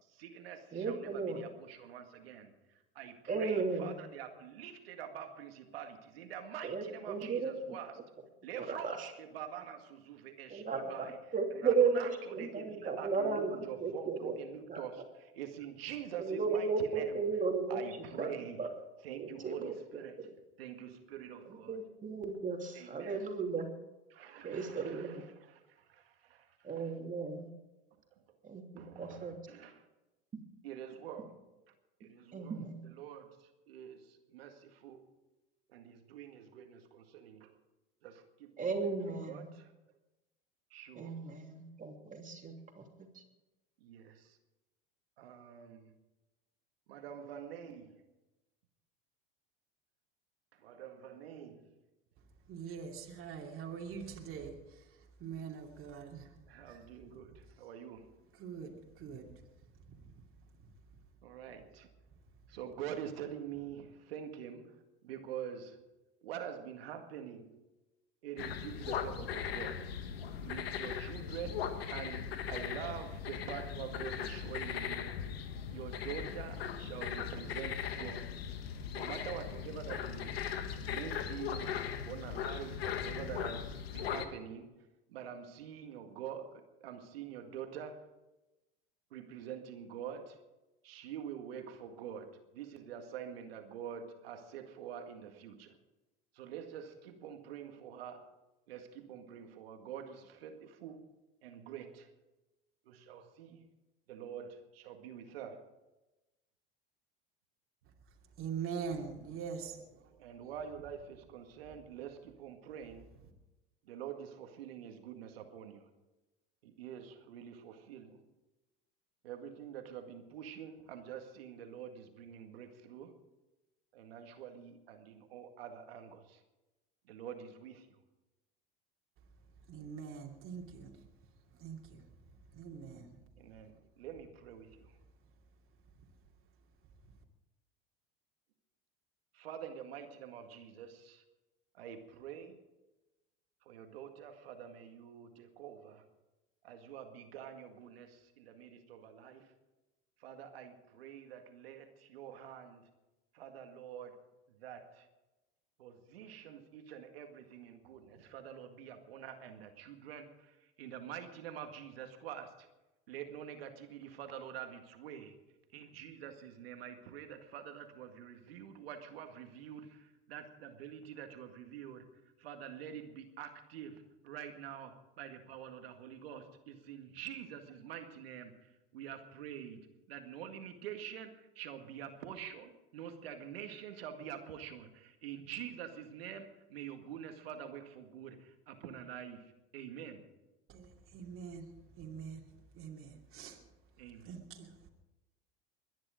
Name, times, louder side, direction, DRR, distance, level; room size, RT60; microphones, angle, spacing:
voice 1, 0.1-8.0 8.4-11.2 11.5-17.3 17.7-18.7 19.0-20.3 20.6-21.8 22.7-23.3 24.1-27.0 28.3-28.4 28.8-29.9 30.6-31.4 31.7-31.8 32.0-35.0 35.7-37.5 38.0-39.7 40.7-41.2 43.8-44.4 45.2-45.9 46.9-48.0 50.5-51.7 56.5-58.1 61.2-61.9 62.5-65.8 66.2-67.6 68.2-69.9 70.4-75.3 75.7-78.4 78.9-88.1 89.1-90.4 90.8-95.8 96.3-98.3 98.7-101.1 101.4-102.1 102.9-103.6 104.1-105.7 110.2-113.0 113.8-115.9 116.6-118.2 119.2-123.1 123.9-126.4 127.0-128.0 133.4-135.0 139.3-141.2 141.7-142.6 143.6-146.1 146.6-149.5 150.2-152.8 153.3-154.2 154.5-155.1 155.8-162.7 163.1-165.4 165.7-172.1 172.4-190.2 194.0-194.3, right 9 dB, 80° right, 6 dB, 2.0 m, -46 dB
voice 2, 0.7-1.4 3.3-4.0 6.6-7.7 8.7-8.8 10.5-11.1 11.3-14.4 14.7-14.8 16.2-17.8 18.2-18.3 18.6-18.7 19.2-19.7 21.7-23.7 24.4-25.2 26.6-27.5 28.4-29.3 32.3-32.8 38.6-39.4 41.0-42.8, right 5 dB, 25° right, 2 dB, 3.0 m, -34 dB
voice 3, 52.2-57.5 58.3-61.0 62.1-62.3 107.8-110.2 129.2-133.3 133.6-133.9 135.2-135.3 135.9-136.2 136.8-137.2 190.7-194.9, right 6 dB, 45° right, 0 dB, 2.7 m, -46 dB
sound 1, 68.4-84.2, left 8 dB, 85° left, 1.4 m, -39 dB
22.0 x 10.5 x 5.1 m, 1.0 s
hypercardioid pair, 90°, 29 cm